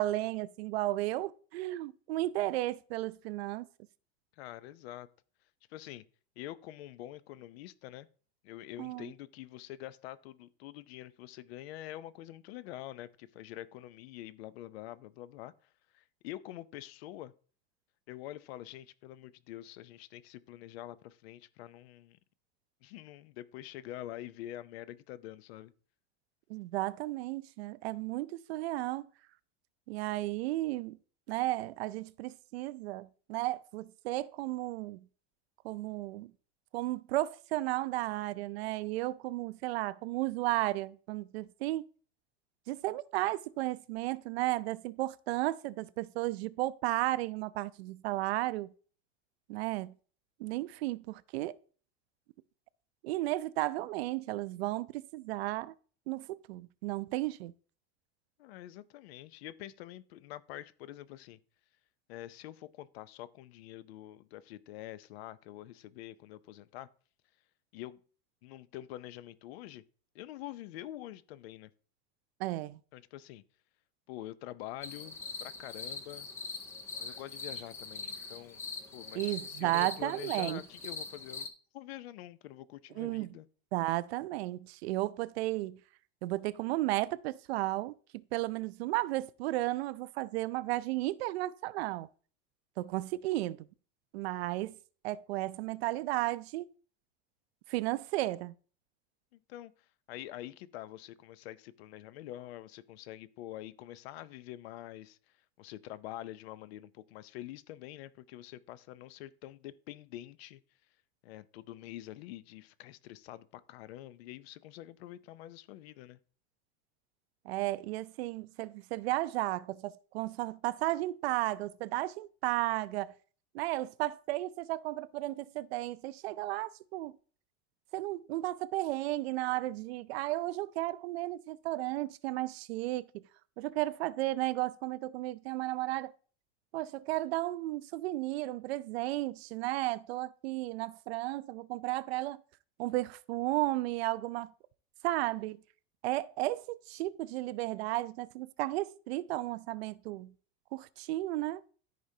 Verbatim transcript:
além, assim, igual eu, um interesse pelas finanças. Cara, exato. Tipo assim, eu como um bom economista, né? Eu, eu Hum, entendo que você gastar tudo, todo o dinheiro que você ganha é uma coisa muito legal, né? Porque faz gerar economia e blá blá blá blá blá blá. Eu como pessoa, eu olho e falo, gente, pelo amor de Deus, a gente tem que se planejar lá pra frente pra não, não depois chegar lá e ver a merda que tá dando, sabe? exatamente, é é muito surreal. E aí, né, a gente precisa, né, você como, como, como profissional da área, né, e eu como, sei lá, como usuária, vamos dizer assim, disseminar esse conhecimento, né, dessa importância das pessoas de pouparem uma parte do salário, né, enfim, porque inevitavelmente elas vão precisar no futuro, não tem jeito. Ah, exatamente. E eu penso também na parte, por exemplo, assim, é, se eu for contar só com o dinheiro do, do F G T S lá, que eu vou receber quando eu aposentar, e eu não tenho um planejamento hoje, eu não vou viver o hoje também, né? É, Então, tipo assim, pô, eu trabalho pra caramba, mas eu gosto de viajar também. Então, pô, mas se eu não planejar, o que exatamente. que eu vou fazer? Eu não vou viajar nunca, eu não vou curtir minha vida. Exatamente. Eu botei, eu botei como meta pessoal que pelo menos uma vez por ano eu vou fazer uma viagem internacional. Estou conseguindo, mas é com essa mentalidade financeira. Então, aí, aí que tá, você consegue se planejar melhor, você consegue, pô, aí começar a viver mais, você trabalha de uma maneira um pouco mais feliz também, né? Porque você passa a não ser tão dependente, é, todo mês ali, de ficar estressado pra caramba, e aí você consegue aproveitar mais a sua vida, né? É, e assim, você, você viajar com a sua, com sua passagem paga, hospedagem paga, né? Os passeios você já compra por antecedência e chega lá, tipo, você não, não passa perrengue na hora de, ah, hoje eu quero comer nesse restaurante que é mais chique, hoje eu quero fazer, né? Igual você comentou comigo, tem uma namorada, poxa, eu quero dar um souvenir, um presente, né? Tô aqui na França, vou comprar para ela um perfume, alguma, sabe? É esse tipo de liberdade, né? Você não ficar restrito a um orçamento curtinho, né?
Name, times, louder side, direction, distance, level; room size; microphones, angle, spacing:
voice 1, 0.0-3.7 8.8-9.1 26.5-29.1 29.9-31.0 31.3-35.1 35.6-36.3 36.7-41.9 42.7-48.7 49.5-49.9 50.4-51.6 53.0-55.7 56.1-57.5 72.4-72.8 79.1-80.6 83.0-83.3 83.7-85.8 86.2-92.1 92.8-93.7 94.1-94.8 95.0-96.7 97.7-98.5 117.4-123.1 123.5-127.2 127.9-133.2 133.6-136.1 136.7-142.4 142.8-144.5 145.0-145.6 146.0-150.3 150.7-151.6, right 17 dB, 75° right, 0.5 m, -34 dB
voice 2, 4.4-5.1 5.7-6.0 6.4-8.1 8.4-17.3 18.1-22.2 22.8-25.7 58.4-61.4 62.1-66.9 67.7-68.0 68.4-69.8 70.1-71.7 72.9-73.4 74.1-76.3 77.0-78.6 78.9-83.5 99.3-110.6 111.2-116.2, left 14 dB, 70° left, 0.6 m, -46 dB
sound 1, 74.8-81.5, left 4 dB, 10° left, 0.3 m, -42 dB
13.5 x 5.1 x 2.7 m
supercardioid pair, 165°, 32 cm